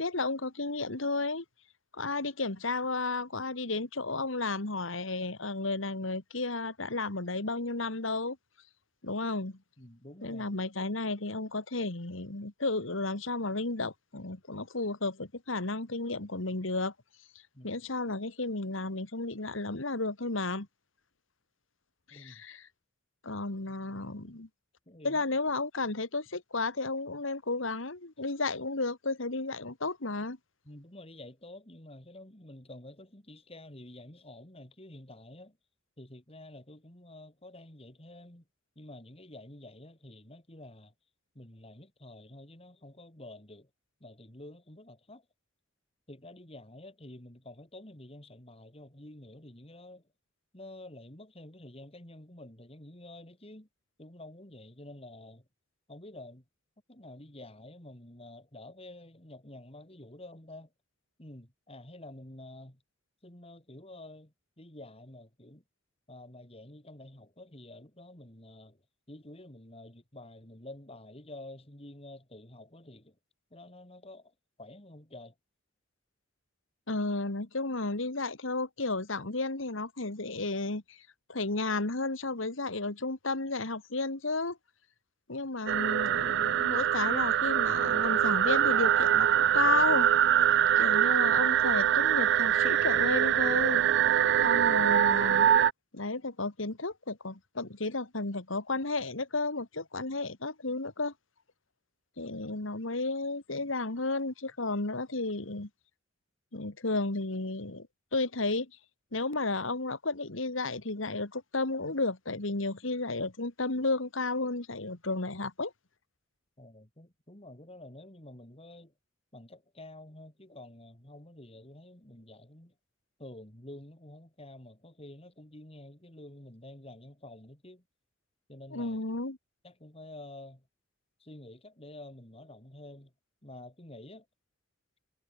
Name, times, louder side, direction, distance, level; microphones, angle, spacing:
voice 1, 0.0-1.4 1.9-8.4 9.0-9.6 10.2-16.9 17.6-20.7 22.1-22.7 23.2-24.5 25.0-30.4 76.9-81.0 81.3-84.6 85.3-90.1 90.8-93.8 94.4-95.5 95.9-101.1 102.2-105.7 106.5-108.7 109.1-115.7 128.7-129.4, left 3 dB, 75° left, 2.2 m, -33 dB
voice 2, 9.8-10.5 17.5-17.8 22.1-22.4 23.7-24.4 24.9-25.2 30.7-35.5 36.0-38.4 38.8-40.9 41.4-43.7 44.0-45.2 46.1-50.0 50.5-53.7 54.0-55.4 55.9-56.4 56.9-60.7 61.2-62.8 63.2-65.6 66.1-68.8 69.1-73.1 73.5-74.3 74.6-75.3 94.3-94.6 116.6-118.9 119.3-122.7 123.2-127.8 128.5-129.0 129.6-130.6 131.2-133.1 133.4-134.3, left 1 dB, 30° left, 3.8 m, -49 dB
sound 1, 85.7-95.7, right 10 dB, 60° right, 0.3 m, -24 dB
head